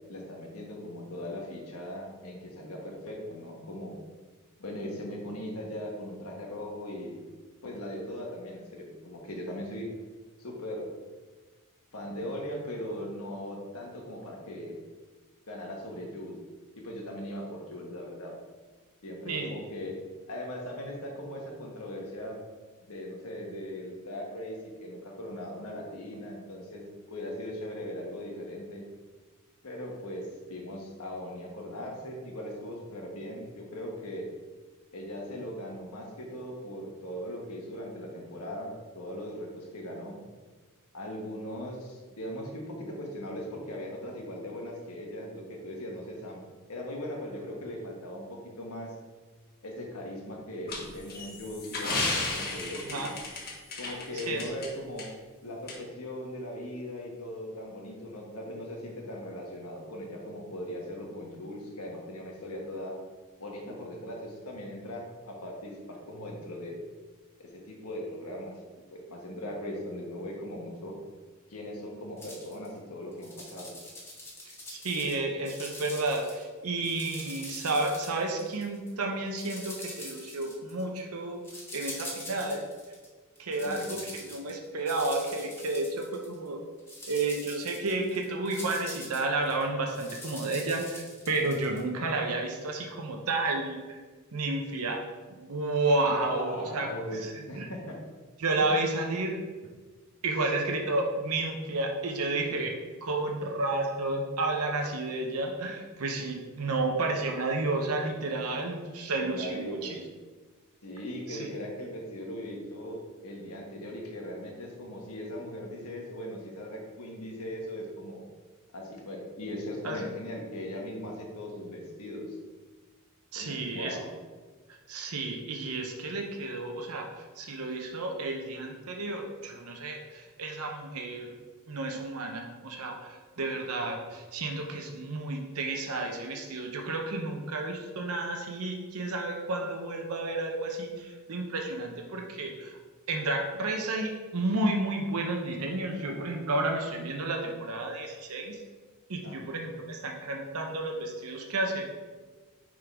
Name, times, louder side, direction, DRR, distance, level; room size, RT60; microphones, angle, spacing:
voice 1, 0.1-3.9 4.6-7.2 7.6-9.9 10.4-10.9 11.9-14.8 15.5-16.4 16.8-18.3 19.0-19.9 20.3-22.4 22.8-26.8 27.1-28.9 29.6-30.2 30.5-34.3 34.9-40.2 40.9-46.4 46.7-48.9 49.6-53.1 53.8-55.1 55.4-62.9 63.4-66.8 67.4-68.6 68.9-70.9 71.5-73.7 83.6-83.8 96.1-98.0 98.6-98.8 100.4-100.5 102.5-102.6 109.2-110.0 110.8-118.2 118.7-122.4 123.3-124.1 149.2-149.4, left 1 dB, 90° left, 0 dB, 1.3 m, -39 dB
voice 2, 19.3-19.6 52.9-53.1 54.1-54.4 74.7-81.4 81.7-82.6 83.4-86.6 87.1-94.0 94.3-95.0 95.3-96.9 97.2-97.3 97.6-97.7 98.4-99.4 100.2-102.7 103.0-110.0 111.3-111.5 119.8-120.0 123.3-124.0 124.7-131.4 131.7-142.8 143.1-148.6 149.1-151.9, right 2 dB, 85° right, 2 dB, 0.8 m, -31 dB
sound 1, 50.7-54.7 55.0-55.1 55.7-55.8, left 3 dB, 45° left, 1.2 m, -33 dB
sound 2, 72.2-72.7 73.1-75.2 75.5-76.4 76.7-78.9 79.4-81.0 81.4-83.1 83.4-86.5 86.8-91.8, left 1 dB, 10° left, 1.3 m, -44 dB
6.3 x 3.8 x 4.7 m, 1.4 s
head